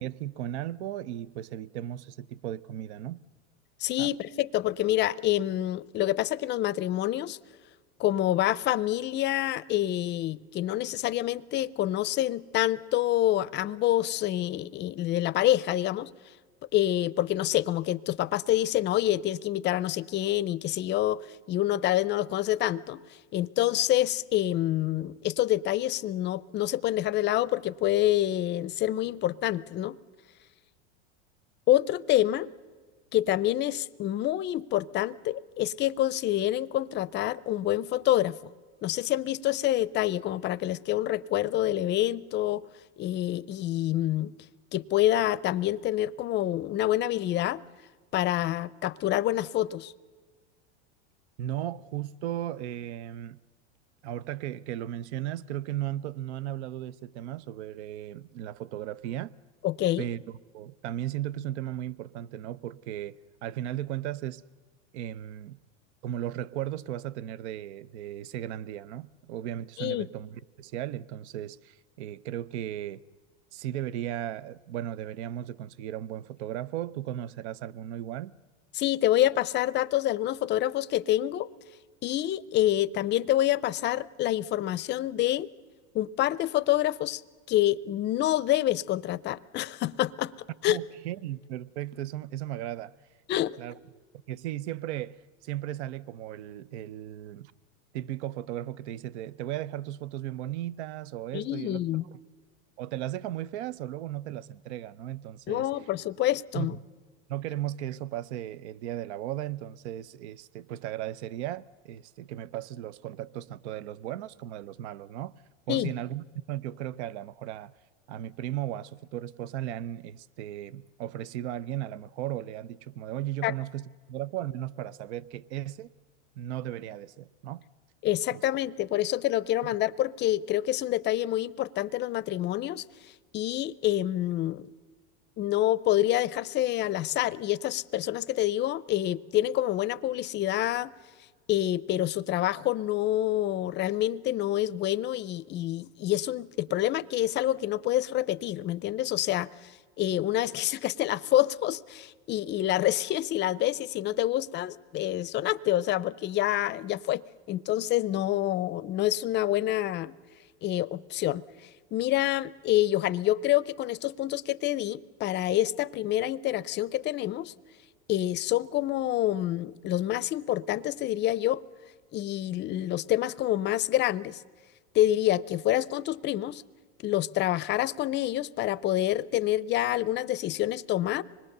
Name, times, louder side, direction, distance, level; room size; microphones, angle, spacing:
voice 1, 0.0-3.2 4.0-4.1 51.4-53.4 54.0-59.3 60.0-64.4 64.9-65.6 66.0-73.0 73.5-78.3 90.7-92.9 93.6-93.7 94.3-97.5 97.9-101.8 102.8-105.7 106.5-106.8 107.3-115.3 115.7-117.7 118.1-125.9 126.4-127.6 128.3-128.4, right 12 dB, 75° right, 0.7 m, -36 dB
voice 2, 3.8-7.4 8.0-16.1 16.7-21.2 21.5-23.0 23.3-30.0 31.7-32.5 33.1-38.4 38.8-42.6 43.0-44.3 44.7-47.6 48.1-49.9 59.6-60.1 69.8-70.1 78.7-81.5 82.0-85.5 85.9-87.2 87.5-90.3 90.6-90.8 93.3-93.5 101.3-102.0 105.5-106.8 115.7-115.9 123.4-123.5 128.0-132.8 133.3-134.7 135.4-140.9 141.5-149.5 150.0-157.2 157.5-160.1 160.6-161.4 161.9-167.5 168.1-171.6 172.1-174.4 174.9-176.6 177.0-181.2, left 14 dB, 30° left, 0.6 m, -27 dB
25.5 x 20.5 x 6.7 m
supercardioid pair, 125°, 34 cm